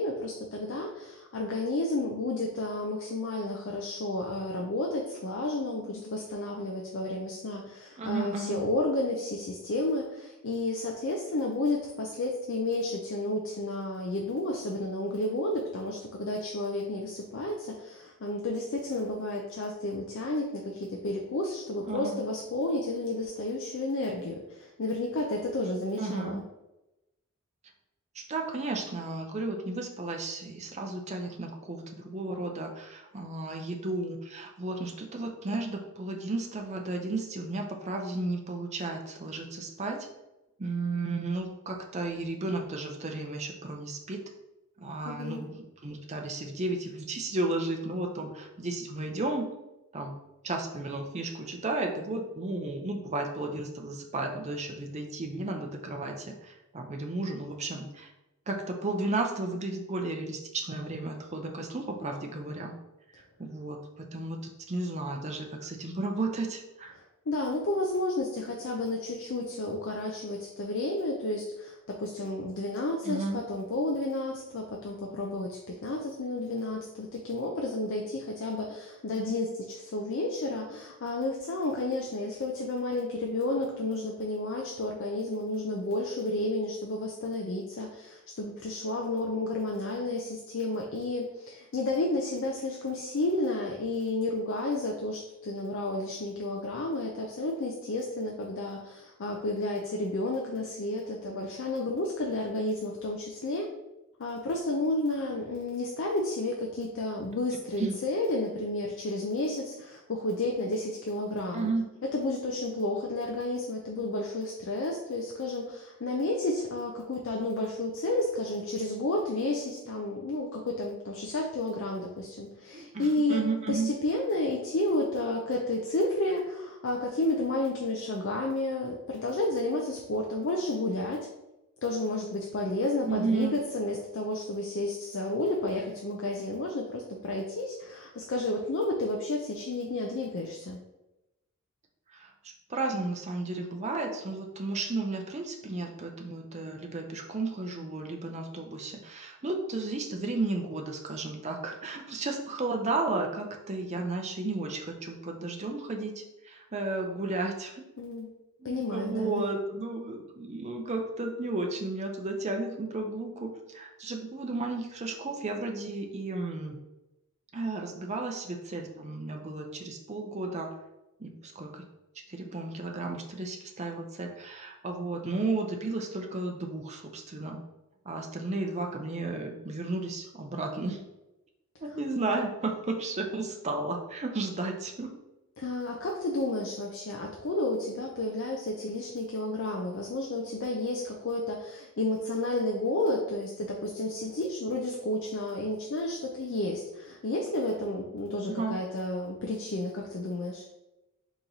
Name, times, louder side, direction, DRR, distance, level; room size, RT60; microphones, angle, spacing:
voice 1, 0.0-26.4 45.0-45.4 66.9-103.7 104.2-111.7 112.1-123.4 123.7-131.3 131.8-140.8 158.0-158.3 158.6-159.4 185.6-200.6, left 2 dB, 60° left, 0 dB, 0.5 m, -31 dB
voice 2, 8.0-8.6 21.8-22.2 26.0-26.4 28.1-40.1 40.6-44.2 44.8-49.5 49.9-50.1 50.4-58.1 58.5-62.7 63.1-64.4 64.7-66.9 73.0-73.4 107.8-107.9 111.5-111.8 122.7-123.9 133.1-133.6 142.1-157.8 158.6-166.8 167.5-170.7 171.2-171.8 172.3-177.6 178.0-181.0 181.8-185.1 198.5-198.8, right 2 dB, 30° right, 2 dB, 0.6 m, -33 dB
4.0 x 3.0 x 3.9 m, 0.95 s
head